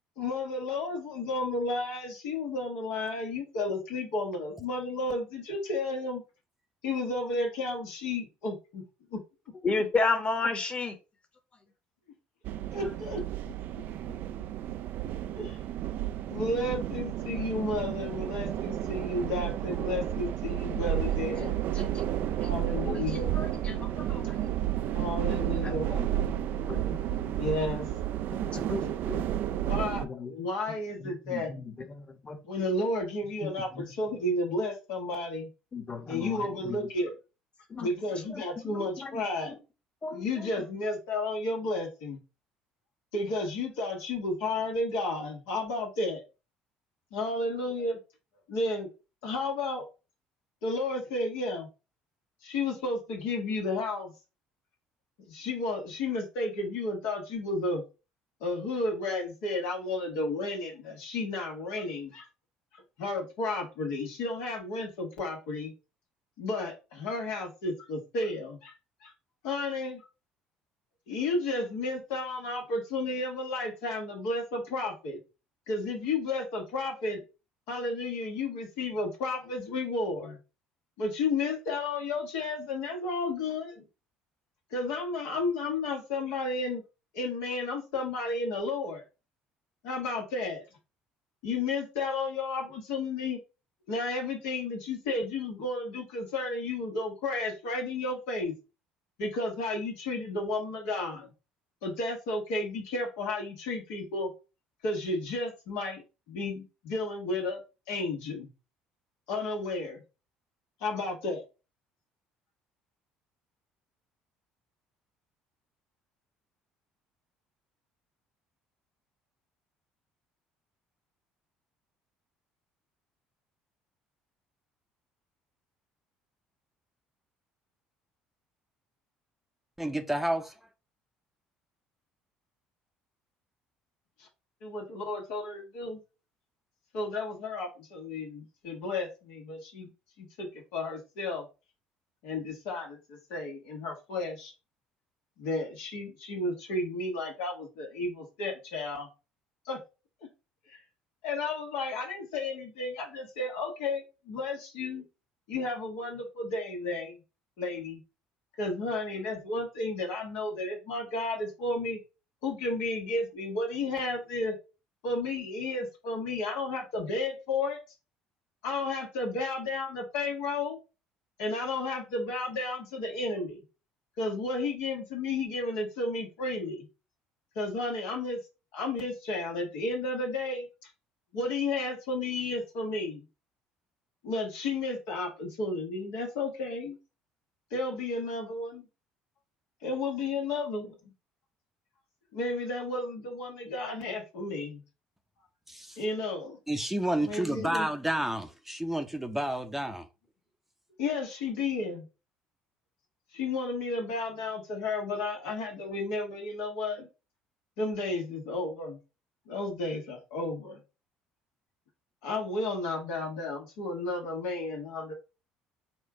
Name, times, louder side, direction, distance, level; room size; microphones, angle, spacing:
voice 1, 0.2-6.2 6.8-8.8 9.1-9.2 12.7-13.2 15.4-15.6 16.3-21.6 22.4-23.4 24.9-25.9 27.2-27.9 29.6-31.5 32.4-35.5 36.1-37.1 37.8-39.5 40.1-42.2 43.1-46.2 47.1-48.0 48.5-48.9 49.2-49.8 50.6-51.7 52.4-54.1 55.3-57.8 58.4-62.3 63.0-65.7 66.4-68.7 69.0-69.1 69.4-70.0 71.1-75.2 75.7-77.2 77.7-80.4 81.0-83.8 84.7-86.8 87.1-89.0 89.8-90.6 91.4-93.4 93.9-98.5 99.2-101.3 101.8-104.3 104.8-106.0 106.3-107.6 107.9-108.5 109.3-110.0 110.8-111.4 134.2-134.3 134.6-136.0 136.9-139.9 140.2-141.4 142.2-144.5 145.4-149.1 149.6-149.8 150.7-150.8 151.2-155.1 155.5-157.2 157.6-158.0 158.6-162.0 162.4-164.6 165.0-167.8 168.6-170.8 171.4-173.6 174.2-176.9 177.5-178.4 178.7-180.9 181.3-183.2 184.2-187.0 187.7-188.8 189.8-190.9 192.3-194.8 196.0-196.6 197.2-197.9 201.0-202.0 203.3-207.1 207.8-209.0 209.5-210.8 212.2-215.1, left 2 dB, 80° left, 1.4 m, -32 dB
voice 2, 9.6-10.9 20.7-20.8 21.4-22.1 22.4-22.5 22.8-24.5 25.6-26.4 26.7-27.2 28.3-29.4 30.0-30.3 31.0-32.4 33.4-33.9 35.7-36.8 37.7-37.9 38.3-39.6 40.0-40.6, left 4 dB, 30° left, 1.2 m, -34 dB
sound 1, 12.4-30.0, right 12 dB, 65° right, 0.3 m, -32 dB
voice 3, 129.8-130.5 195.7-196.0 196.7-200.1, right 1 dB, 5° right, 0.6 m, -30 dB
4.3 x 2.4 x 4.7 m
supercardioid pair, 70°, 4 cm